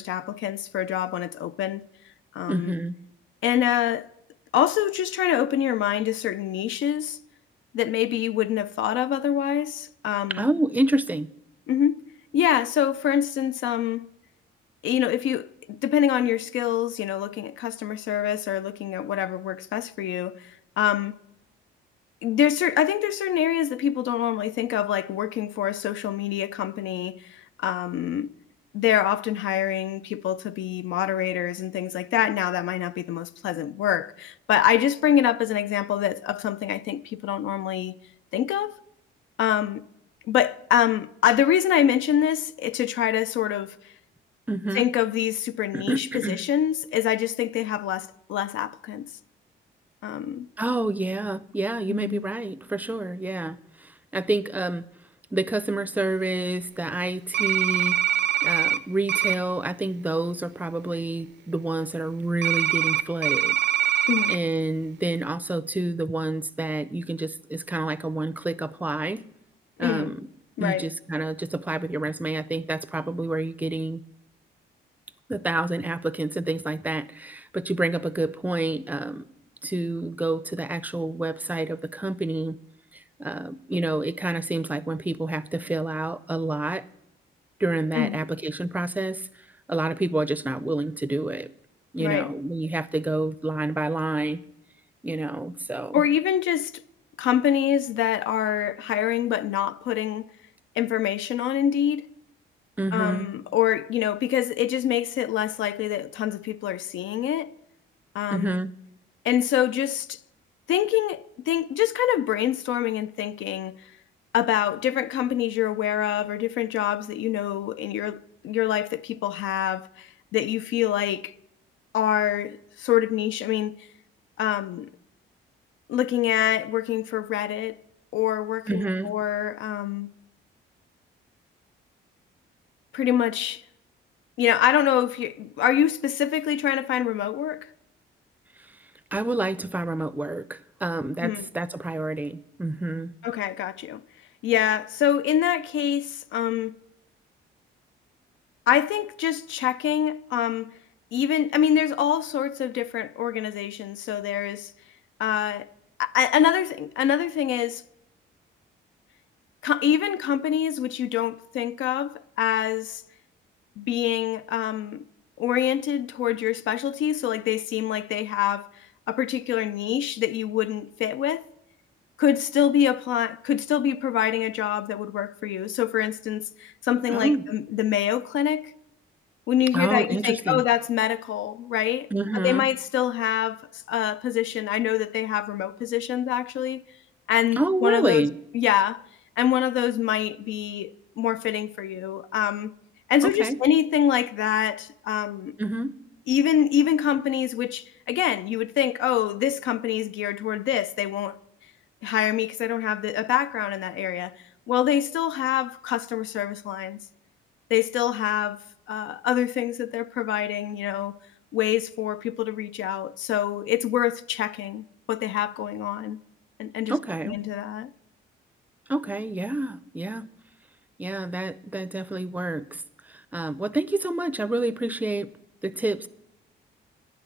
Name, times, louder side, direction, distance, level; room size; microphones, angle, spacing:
voice 1, 0.0-1.8 2.3-2.7 3.4-4.1 4.5-7.2 7.7-10.5 11.7-12.0 12.3-14.1 14.8-21.1 22.2-28.3 28.7-38.0 38.3-38.8 39.4-39.8 40.3-43.8 44.7-49.1 50.0-50.5 51.9-52.3 64.1-64.3 69.8-70.1 70.6-70.9 87.9-88.2 92.0-92.3 95.9-96.7 97.2-100.3 100.8-102.1 102.9-107.5 108.1-108.6 109.2-110.2 110.7-113.7 114.3-118.2 118.4-121.3 121.9-123.7 124.4-124.9 125.9-127.8 128.1-130.1 132.9-133.6 134.4-137.7 141.2-141.5 143.2-144.0 144.4-146.7 148.7-150.7 151.1-154.7 155.2-155.7 156.0-157.8 159.6-163.0 163.8-165.0 165.4-168.7 169.1-171.4 172.2-178.7 179.5-182.1 182.3-186.8 187.3-188.3 188.5-189.0 189.4-192.7 193.1-195.5 196.3-201.4 202.0-204.3 204.7-207.0 207.7-211.2 211.5-216.2 216.6-217.0 217.3-217.9, left 11 dB, 75° left, 0.5 m, -25 dB
voice 2, 2.5-2.9 10.3-11.3 44.5-44.9 45.7-46.4 50.6-54.8 55.3-58.0 58.4-63.6 64.3-69.2 69.8-70.3 70.6-74.0 75.3-79.3 79.6-82.6 82.9-86.8 87.6-89.3 89.7-91.5 91.9-94.4 95.0-96.0 102.8-103.3 108.3-108.7 128.7-129.1 138.6-138.8 139.1-143.1 177.1-177.4 179.7-180.6 182.1-182.7 187.6-188.4 193.2-193.6 195.6-195.9 216.9-217.4 218.9-220.3 221.0-222.8 223.1-225.3 225.6-226.1, right 2 dB, 10° right, 0.5 m, -28 dB
sound 1, 57.3-58.8 59.1-59.3 62.4-64.4, right 12 dB, 60° right, 0.5 m, -23 dB
10.5 x 6.0 x 8.2 m
cardioid pair, 90°, 20 cm